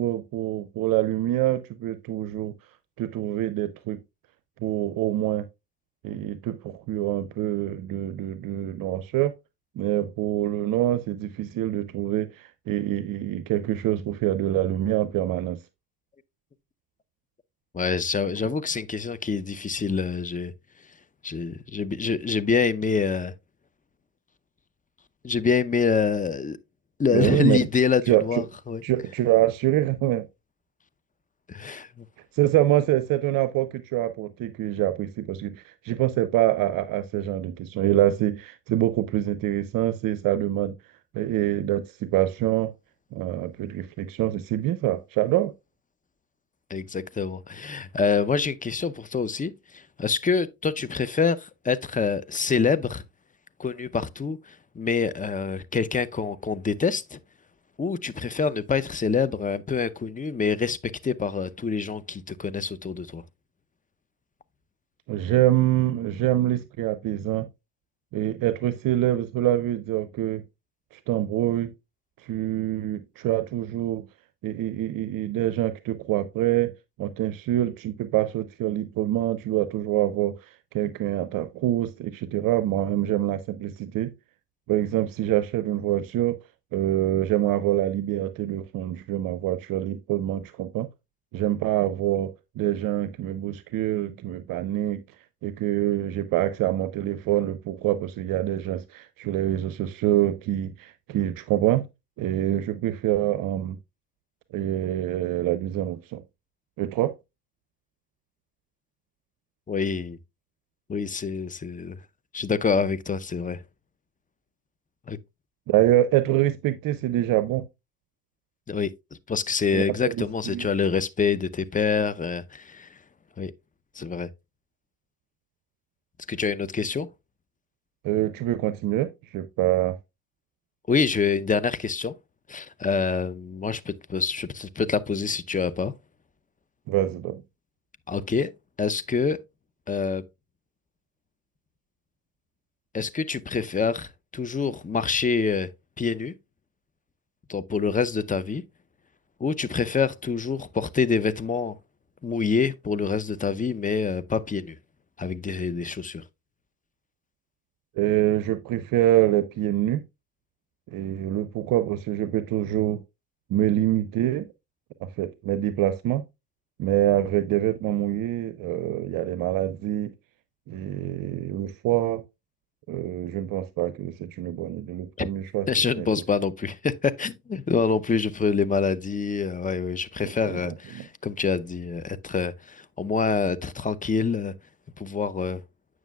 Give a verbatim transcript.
pour, pour, pour la lumière, tu peux toujours te trouver des trucs pour au moins et te procurer un peu de, de, de noirceur. Mais pour le noir, c'est difficile de trouver et, et- et quelque chose pour faire de la lumière en permanence. Ouais, j'avoue j'avoue que c'est une question qui est difficile. euh, J'ai j'ai j'ai bi- j'ai- j'ai bien aimé euh, j'ai bien aimé euh, le- Mais oui, mais l'idée là tu du as, tu, noir. Ouais. tu, tu as assuré. Sincèrement, c'est c'est un apport que tu as apporté que j'ai apprécié parce que je ne pensais pas à, à, à ce genre de questions. Et là, c'est c'est beaucoup plus intéressant. C'est, ça demande et, et d'anticipation, euh, un peu de réflexion. C'est c'est bien ça. J'adore. Exactement. Euh, moi, j'ai une question pour toi aussi. Est-ce que toi, tu préfères être euh, célèbre, connu partout, mais euh, quelqu'un qu'on qu'on déteste, ou tu préfères ne pas être célèbre, un peu inconnu, mais respecté par euh, tous les gens qui te connaissent autour de toi? J'aime, j'aime l'esprit apaisant. Et être célèbre, cela veut dire que tu t'embrouilles, tu, tu as toujours et, et- et- et- et des gens qui te croient prêt, on t'insulte, tu ne peux pas sortir librement, tu dois toujours avoir quelqu'un à ta course, et cetera. Moi-même, j'aime la simplicité. Par exemple, si j'achète une voiture, euh, j'aimerais avoir la liberté de conduire ma voiture librement, tu comprends? J'aime pas avoir des gens qui me bousculent, qui me paniquent et que j'ai pas accès à mon téléphone. Pourquoi? Parce qu'il y a des gens sur les réseaux sociaux qui, qui tu comprends? Et je préfère euh, et la deuxième option. Et toi? Oui, oui, c'est, c'est, je suis d'accord avec toi, c'est vrai. D'ailleurs, être respecté, c'est déjà bon. Oui, parce que c'est La exactement, c'est tu as modestie. le respect de tes pairs. euh, oui, c'est vrai. Est-ce que tu as une autre question? Euh, tu peux continuer? Je sais pas. Oui, j'ai une dernière question. Euh, moi, je peux te, je peux te peux te la poser si tu as pas. Vas-y donc. Ok. Est-ce que, euh, est-ce que tu préfères toujours marcher euh, pieds nus donc pour le reste de ta vie, ou tu préfères toujours porter des vêtements mouillés pour le reste de ta vie, mais euh, pas pieds nus, avec des, des chaussures? Euh, je préfère les pieds nus. Et le pourquoi, parce que je peux toujours me limiter, en fait, mes déplacements, mais avec des vêtements mouillés, euh, il y a des maladies et le foie, euh, je ne pense pas que c'est une bonne idée. Le premier choix, c'est Je ne pense pas non plus. Moi non plus, je prends les maladies. euh, ouais, ouais, je préfère, euh, exactement. comme tu as dit, euh, être euh, au moins être tranquille, euh, et pouvoir euh,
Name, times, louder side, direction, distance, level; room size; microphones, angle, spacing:
voice 1, 0.0-2.5 3.0-4.0 4.6-5.5 6.0-9.3 9.8-15.6 27.1-27.6 28.1-28.4 28.8-30.3 32.3-40.7 41.1-42.7 43.1-45.5 65.1-67.5 68.1-70.4 71.1-71.7 72.2-74.1 74.4-76.7 77.0-84.1 84.7-86.4 86.7-90.9 91.3-95.0 95.4-101.9 102.2-103.8 104.5-106.2 106.8-107.1 115.7-117.6 119.7-120.3 120.5-120.7 128.0-130.0 136.9-137.4 158.0-160.0 160.9-163.0 163.5-164.5 165.0-166.2 166.8-170.1 170.7-172.2 172.9-175.7 176.0-176.1 180.2-181.1, right 13 dB, 55° right, 0.6 m, -25 dB
voice 2, 17.7-20.5 21.2-23.3 25.2-26.6 27.0-28.8 31.5-32.1 46.7-53.0 53.6-57.2 57.8-60.8 61.0-63.2 109.7-110.2 110.9-112.0 112.3-113.6 115.1-115.2 118.7-118.9 119.3-122.9 123.4-123.5 123.9-124.3 126.3-127.1 130.9-132.1 132.5-135.9 138.1-138.5 138.8-139.4 139.9-140.2 142.9-145.7 146.0-146.3 147.5-148.6 149.4-151.8 152.2-154.8 155.2-156.2 175.2-175.3 175.7-184.5 185.0-185.6, left 5 dB, 20° left, 0.6 m, -26 dB
9.0 x 6.1 x 2.3 m
hypercardioid pair, 55°, 40 cm